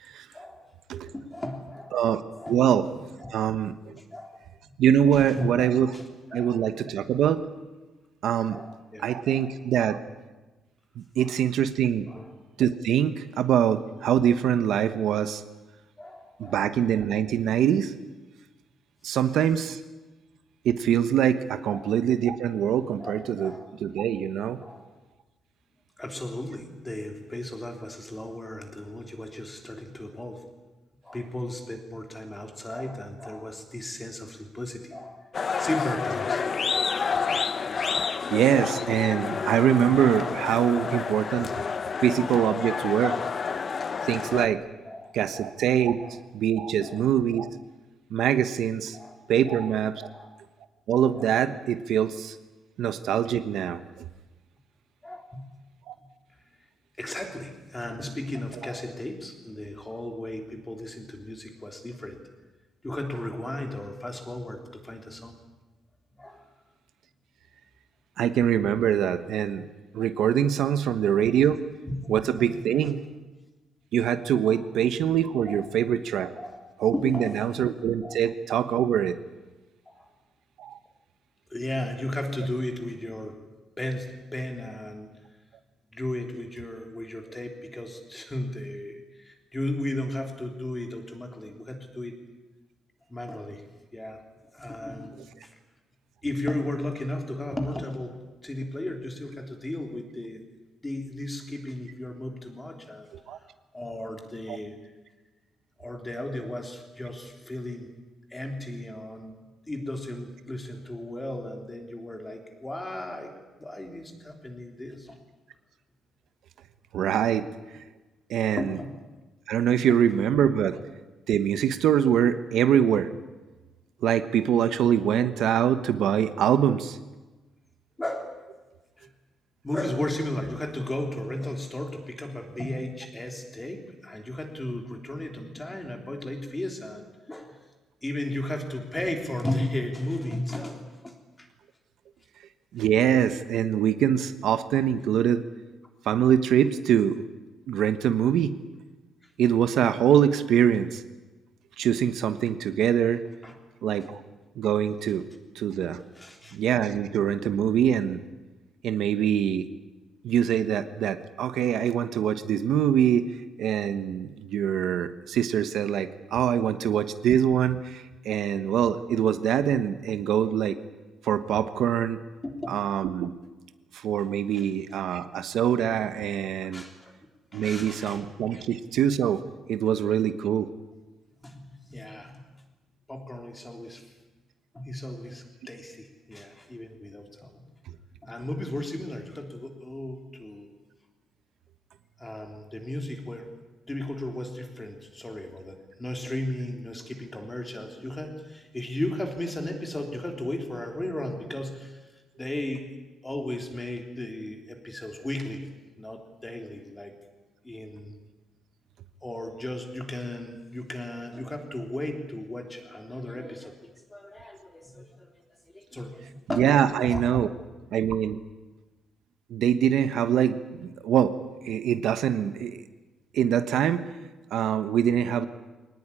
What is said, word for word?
Uh, well, um, you know what what I would I would like to talk about. Um, I think that it's interesting to think about how different life was back in the nineteen nineties. Sometimes it feels like a completely different world compared to the today. You know. Absolutely. The pace of life was slower and technology was just starting to evolve. People spent more time outside and there was this sense of simplicity. Simpler times. Yes, and I remember how important physical objects were. Things like cassette tapes, V H S movies, magazines, paper maps, all of that, it feels nostalgic now. Exactly. And speaking of cassette tapes, the whole way people listened to music was different. You had to rewind or fast forward to find a song. I can remember that. And recording songs from the radio was a big thing. You had to wait patiently for your favorite track, hoping the announcer wouldn't ta- talk over it. Yeah, you have to do it with your pen, pen and do it with your with your tape because the you we don't have to do it automatically. We have to do it manually. Yeah, and if you were lucky enough to have a portable C D player, you still had to deal with the, the this skipping if you're moved too much, and, or the or the audio was just feeling empty and it doesn't listen too well, and then you were like, why, why is happening this? Right. And I don't know if you remember, but the music stores were everywhere. Like people actually went out to buy albums. Movies were similar. You had to go to a rental store to pick up a V H S tape, and you had to return it on time and avoid late fees, and even you have to pay for the movie itself. Yes, and weekends often included family trips to rent a movie. It was a whole experience choosing something together, like going to to the yeah, I mean to rent a movie and and maybe you say that that okay, I want to watch this movie and your sister said like, "Oh, I want to watch this one." And well, it was that and and go like for popcorn um for maybe uh, a soda and maybe some some chips too. So it was really cool. Yeah, popcorn is always is always tasty. Yeah, even without salt. And movies were similar. You had to go go to um, the music where T V culture was different. Sorry about that. No streaming, no skipping commercials. You had if you have missed an episode, you have to wait for a rerun because they always make the episodes weekly, not daily, like in or just you can you can you have to wait to watch another episode. Sorry. Yeah, I know. I mean, they didn't have like well, it, it doesn't. In that time, uh, we didn't have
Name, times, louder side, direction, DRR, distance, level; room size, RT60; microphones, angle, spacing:
voice 1, 0.3-0.7 1.1-2.0 2.4-2.6 3.0-3.5 4.1-4.4 5.1-6.0 6.3-6.6 8.5-10.0 11.2-11.4 12.1-12.3 16.0-16.7 21.7-22.0 23.0-23.7 24.6-24.9 26.0-30.4 31.0-35.3 35.6-36.4 44.8-45.6 46.0-46.2 46.8-47.1 48.9-49.7 50.1-50.4 51.1-51.4 55.0-55.4 56.0-56.1 57.0-62.2 62.8-65.4 66.2-66.5 71.8-72.9 74.4-74.6 75.5-75.8 76.4-76.7 76.9-77.6 78.0-78.2 79.9-80.1 81.5-83.4 83.8-85.1 85.9-92.2 93.1-93.6 93.9-94.2 94.5-95.6 96.2-98.1 98.4-100.5 100.8-103.1 103.4-104.8 105.8-107.9 108.3-109.4 109.7-113.3 113.6-115.2 118.6-119.0 128.0-128.4 129.0-129.1 129.6-137.6 138.0-141.5 153.4-153.6 154.0-154.1 156.1-156.6 172.4-172.8 174.5-174.7 176.7-177.1 177.5-178.2 178.5-178.7 181.4-182.4 183.1-184.1 184.7-187.7 188.2-190.7 192.2-193.5 193.9-202.0 202.4-202.9 203.2-205.7 206.0-207.1 207.6-208.2 209.2-215.3 215.7-216.7 217.0-217.2, left 1 dB, 10° left, 3 dB, 3.5 m, -35 dB
voice 2, 2.5-2.9 3.3-3.7 4.8-5.9 6.3-7.4 8.2-8.6 9.0-10.0 11.0-12.1 12.6-15.4 16.4-17.9 19.0-19.8 20.6-23.5 23.8-24.6 38.3-41.5 42.0-43.2 44.0-44.6 45.1-46.1 46.3-47.5 48.1-49.0 49.3-50.1 50.9-52.4 52.8-53.8 55.9-56.0 68.2-69.6 69.9-71.6 72.1-73.0 73.9-76.3 76.8-79.2 80.6-80.8 103.3-103.4 104.5-104.6 116.9-117.5 118.3-118.7 119.5-120.8 121.3-123.1 124.0-127.0 142.7-145.4 146.0-147.3 147.7-148.5 149.4-151.0 151.8-153.2 153.8-154.2 154.6-155.3 155.5-156.0 156.5-158.2 158.8-159.7 160.2-163.2 163.6-170.8 171.2-172.2 172.7-173.3 173.9-176.8 177.5-179.4 179.7-180.7 216.6-217.5 217.9-218.4 219.5-221.3 221.6-222.8 223.3-224.0 224.5-225.5, right 9 dB, 75° right, 10 dB, 1.2 m, -24 dB
sound 1, 35.3-44.5, left 5 dB, 35° left, 0.8 m, -29 dB
23.5 x 19.0 x 9.9 m, 1.2 s
cardioid pair, 160°, 0 cm